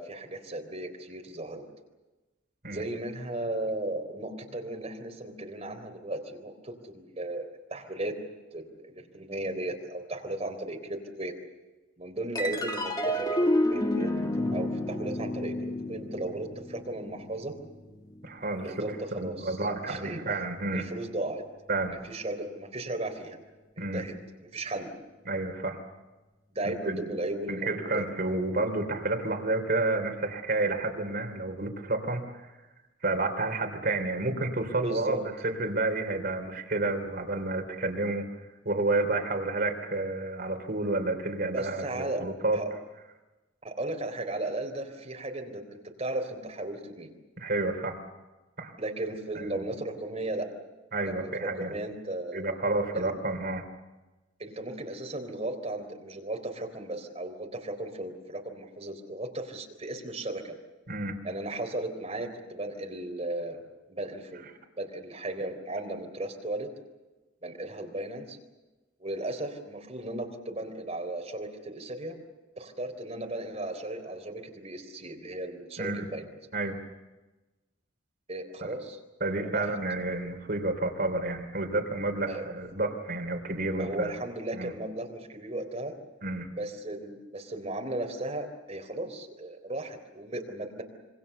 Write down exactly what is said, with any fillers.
في حاجات سلبية كتير ظهرت، زي امم منها النقطة التانية اللي احنا لسه متكلمين عنها دلوقتي، نقطة ال- التحويلات الإلكترونية ديت أو التحويلات عن طريق كريبتوكوين. من ضمن العيوب اللي موجودة في الكريبتوكوين ديت أو في التحويلات عن طريق الكريبتوكوين، أنت لو غلطت في رقم المحفظة خلاص يبقى أنت شكرا، خلاص موضوع التحويل فعلا. امم الفلوس ضاعت، فعلا. مفيش رجع مفيش رجعة فيها، امم انتهت، مفيش حل. ايوه صح. ده عيب من ضمن العيوب اللي الكريبتو موجودة. كرنسي وبرضه التحويلات اللحظية وكده نفس الحكاية إلى حد ما، لو غلطت في رقم فبعتها لحد تاني يعني ممكن توصل له اه، بس بالظبط. افرض بقى ايه هيبقى مشكلة وعبال ما تكلمه وهو يرضى يحولها لك آه، على طول، ولا تلجأ بس بقى على للسلطات. هقول لك على حاجة، على الأقل ده في حاجة انت انت بتعرف انت حاولت مين. ايوه صح. صح. لكن في ايوه. العملات الرقمية لا. أيوة، العملات في حاجة الرقمية انت يبقى خلاص ال... الرقم اه. انت ممكن اساسا الغلطة عند مش غلطة في رقم بس، او غلطة في رقم في, في رقم محفظة، غلطة في, في اسم الشبكة. امم يعني انا حصلت معايا، كنت بنقل بنقل في بنقل حاجة عاملة من تراست والت، بنقلها لباينانس. وللأسف المفروض إن أنا كنت بنقل على شبكة الإثيريوم، اخترت إن أنا بنقل على شر... على شبكة بي اس سي اللي هي شبكة امم باينانس. ايوه. إيه خلاص. فدي فعلا رحت. يعني مصيبة تعتبر يعني، وبالذات لو مبلغ آه آه، ضخم يعني أو كبير هو وأنت. الحمد لله كان مبلغ مش كبير وقتها. امم بس ال... بس المعاملة نفسها هي خلاص آه، راحت وما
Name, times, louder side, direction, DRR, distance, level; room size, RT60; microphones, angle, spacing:
voice 1, 0.0-1.6 2.7-8.1 8.5-11.3 12.0-14.1 14.5-17.5 18.6-19.6 19.8-20.2 20.7-21.4 22.0-23.4 23.8-24.1 24.4-24.9 26.5-28.0 34.7-35.2 41.5-42.2 42.5-42.7 43.6-47.1 48.8-50.5 51.0-52.5 52.9-53.1 54.4-60.5 61.2-63.6 63.9-64.5 64.8-66.7 67.4-68.4 69.0-72.2 72.6-76.3 78.3-79.7 82.3-82.5 83.8-86.0 86.6-90.8, right 2 dB, 35° right, 3 dB, 3.9 m, -36 dB
sound 1, 12.4-19.0, left 1 dB, 20° left, 2.0 m, -30 dB
voice 2, 18.2-18.8 19.2-20.9 21.7-22.0 23.8-24.0 25.2-25.8 26.8-27.1 27.5-32.5 33.0-38.3 38.6-42.8 47.4-48.0 48.6-48.7 49.3-49.7 50.9-51.7 52.3-53.6 60.9-61.2 75.8-76.1 76.5-76.8 78.6-78.7 79.2-84.1 84.5-84.7 86.2-86.5, right 2 dB, 55° right, 4 dB, 3.5 m, -30 dB
27.0 x 24.0 x 6.9 m, 1.1 s
head